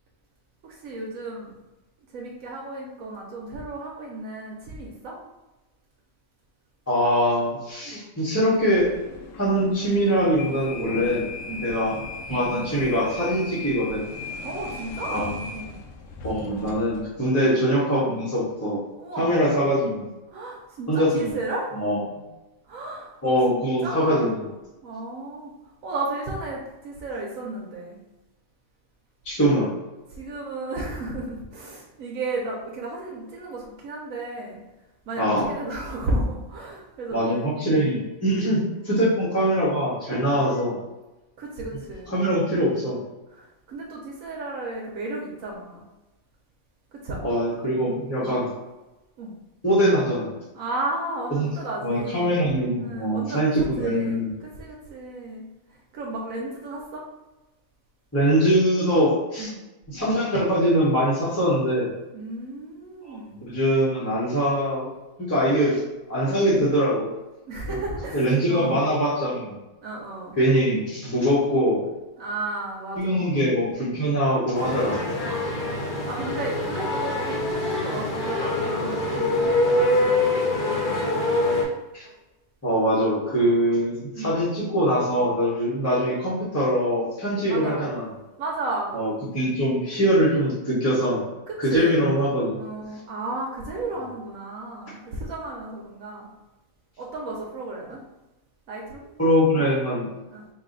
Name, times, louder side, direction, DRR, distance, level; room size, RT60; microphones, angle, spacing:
voice 1, 0.6-1.5 2.1-5.2 9.6-9.7 11.0-11.8 14.4-15.8 17.2-17.5 19.0-19.5 20.3-21.7 22.6-23.1 23.5-24.3 24.8-25.5 25.8-28.0 30.1-34.6 35.1-37.5 38.3-38.5 38.9-39.1 40.3-40.4 41.4-42.1 43.3-45.9 46.9-47.3 48.2-48.4 49.2-49.3 50.5-52.4 52.8-53.4 53.8-57.1 59.4-59.6 62.1-63.4 66.4-66.6 67.5-68.8 69.8-70.3 72.2-73.4 75.2-81.2 84.1-84.5 87.4-87.9 88.4-89.0 91.5-92.1 92.5-96.3 97.0-98.0 98.7-99.1 100.3-100.4, right 2 dB, 75° right, -2 dB, 1.1 m, -33 dB
voice 2, 6.9-8.9 9.4-11.2 11.6-11.9 12.3-14.1 15.1-15.3 16.2-18.8 19.2-20.0 20.9-21.3 21.7-21.9 23.2-24.5 29.2-29.7 35.2-35.5 37.1-40.8 42.1-43.0 47.2-48.5 49.6-50.3 51.3-51.5 51.8-54.3 58.1-59.5 59.9-61.9 63.1-63.2 63.5-64.9 65.2-65.8 66.1-67.1 67.7-67.8 68.1-69.6 70.4-71.8 73.0-75.1 81.9-82.1 82.6-88.1 88.9-91.3 91.6-92.6 99.2-100.1, equal, 10° left, -7 dB, 0.8 m, -23 dB
sound 1, 8.5-17.1, left 4 dB, 70° left, 0.9 m, -38 dB
sound 2, 74.5-81.6, left 2 dB, 40° left, 0.9 m, -24 dB
4.0 x 2.3 x 3.8 m, 1.0 s
omnidirectional pair, 1.4 m